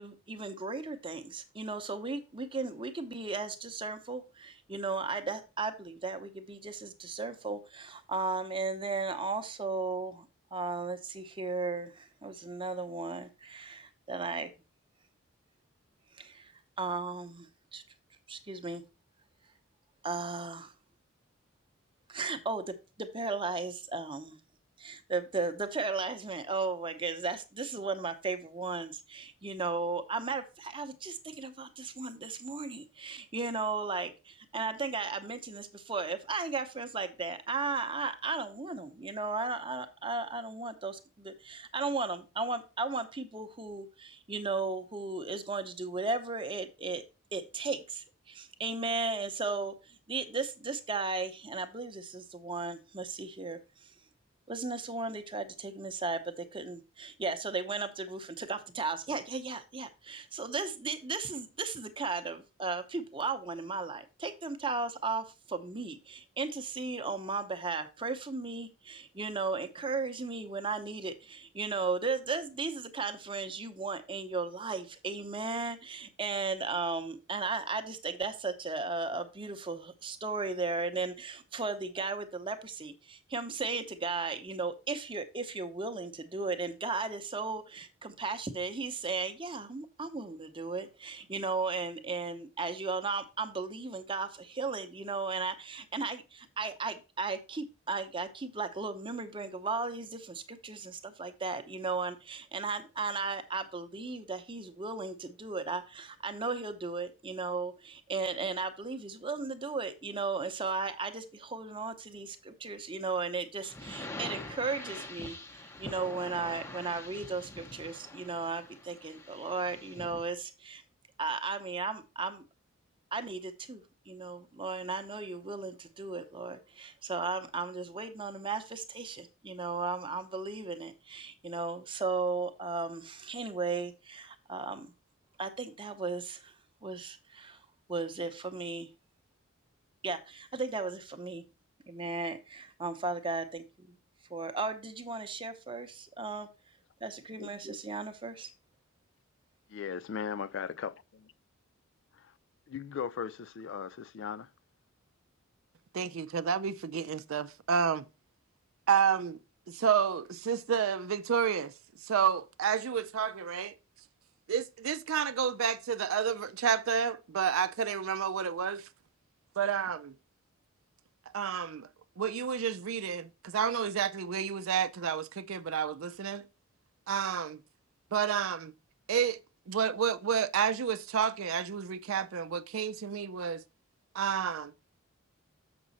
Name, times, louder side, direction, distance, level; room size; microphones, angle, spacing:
voice 1, 0.0-10.3 10.5-14.5 16.1-17.8 18.3-18.8 20.0-20.7 22.1-24.4 24.8-47.0 47.3-53.9 54.5-120.8 121.2-122.4 123.1-134.9 135.4-136.5 136.8-137.6 137.9-138.9 140.0-141.4 141.9-143.9 144.3-146.5 147.0-148.5, right 4 dB, 25° right, 0.7 m, -35 dB
Viento helado, 113.6-120.3, left 2 dB, 15° left, 0.6 m, -45 dB
voice 2, 149.7-151.3 152.7-154.5, left 7 dB, 60° left, 0.3 m, -37 dB
voice 3, 155.9-158.0 158.9-159.4 159.7-161.7 162.0-163.7 164.5-168.8 169.6-170.1 171.3-171.9 172.2-176.5 177.1-177.6 178.1-178.7 179.1-179.4 179.7-183.6 184.1-184.7, right 7 dB, 85° right, 0.5 m, -30 dB
7.3 x 6.0 x 4.0 m
head